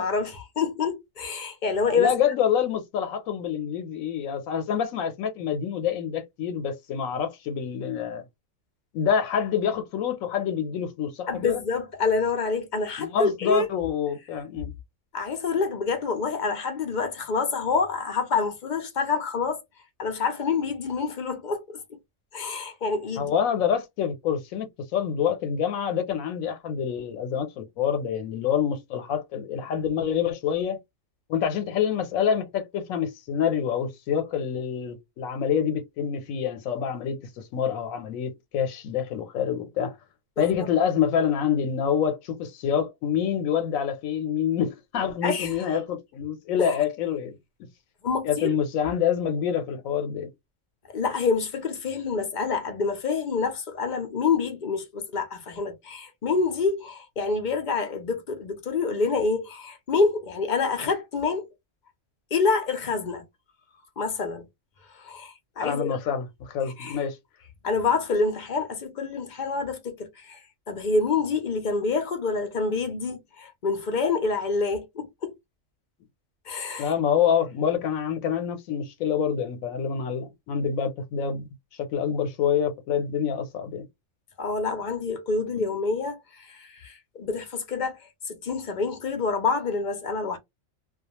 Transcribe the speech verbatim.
عربي. يعني هو ايه لا بس بجد والله المصطلحاتهم بالانجليزي ايه؟ أص- انا أصلاً بسمع سمعت مدين ودائن ده كتير، بس ما اعرفش بال ده حد بياخد فلوس وحد بيديله فلوس، صح كده؟ بالظبط، الله ينور عليك. انا حتى الان مصدر وبتاع. مم. عايزه اقول لك بجد والله، انا لحد دلوقتي خلاص اهو هطلع المفروض اشتغل خلاص، انا مش عارفه مين بيدي لمين فلوس. يعني يدي. هو انا درست في كورسين اقتصاد وقت الجامعه، ده كان عندي احد الازمات في الحوار ده، يعني اللي هو المصطلحات كانت الى حد ما غريبه شويه، وانت عشان تحل المساله محتاج تفهم السيناريو او السياق اللي العمليه دي بتتم فيه، يعني سواء بقى عمليه استثمار او عمليه كاش داخل وخارج وبتاع. فدي كانت بالظبط. الازمه فعلا عندي، ان هو تشوف السياق، مين بيودي على فين، مين معاه فلوس ومين هياخد فلوس الى اخره يعني. هم كانت كتير. المش... عندي ازمه كبيره في الحوار ده. لا هي مش فكره فهم المساله قد ما فهم نفسه، انا مين بيدي، مش بس لا افهمك مين دي. يعني بيرجع الدكتور الدكتور يقول لنا ايه، مين يعني انا اخدت من الى الخزنه مثلا. عايزه اهلا وسهلا الخزنه ماشي. انا بقعد في الامتحان اسيب كل الامتحان واقعد افتكر، طب هي مين دي اللي كان بياخد ولا اللي كان بيدي من فلان الى علان. لا ما هو اه بقول لك انا عندي كان عندي نفس المشكله برضه، يعني فغالبا على- عندك بقى بتاخدها بشكل اكبر شويه، فتلاقي الدنيا اصعب يعني. اه لا، وعندي القيود اليوميه بتحفظ كده ستين سبعين قيد ورا بعض للمساله الواحده.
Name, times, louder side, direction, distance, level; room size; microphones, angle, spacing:
voice 1, 0.0-2.1 11.3-13.7 15.1-19.6 20.0-21.8 22.3-23.3 40.4-40.7 45.2-45.5 46.6-46.8 48.0-48.6 50.9-61.5 62.3-63.2 64.0-64.5 64.9-66.0 66.8-67.0 67.6-70.4 70.7-75.3 76.5-76.9 84.4-90.4, left 4 dB, 50° left, 0.6 m, -27 dB
voice 2, 1.9-8.3 8.9-11.6 13.0-14.7 23.2-30.8 31.3-40.0 40.4-47.3 48.2-50.3 65.6-67.2 76.8-83.9, left 8 dB, 85° left, 1.0 m, -27 dB
2.4 x 2.3 x 2.8 m
omnidirectional pair, 1.4 m